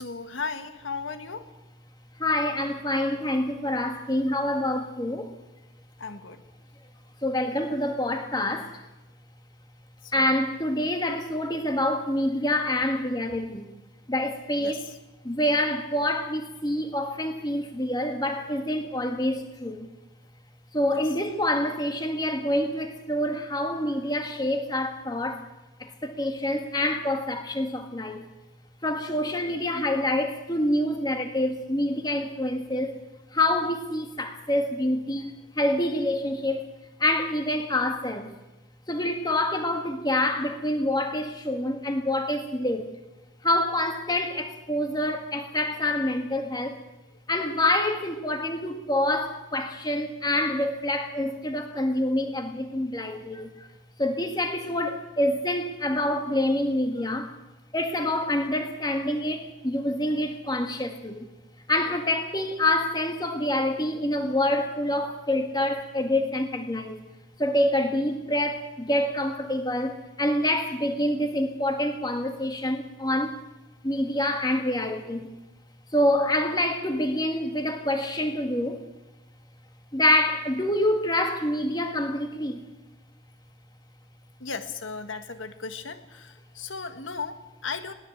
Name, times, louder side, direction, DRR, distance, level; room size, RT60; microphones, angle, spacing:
voice 1, 0.0-1.5 6.0-6.4 10.0-10.4 14.6-15.0 84.4-87.9, left 5 dB, 75° left, 9 dB, 1.6 m, -36 dB
voice 2, 2.2-5.3 7.2-8.8 10.1-13.7 14.1-14.8 15.2-19.9 20.7-25.4 25.8-28.2 28.8-33.0 33.3-36.7 37.0-38.3 38.9-42.9 43.4-46.8 47.3-53.7 54.0-57.4 57.7-61.2 61.7-67.0 67.4-73.4 73.8-75.3 75.9-78.8 79.9-82.6, left 1 dB, 20° left, 6 dB, 1.9 m, -26 dB
20.5 x 17.5 x 8.1 m, 1.1 s
head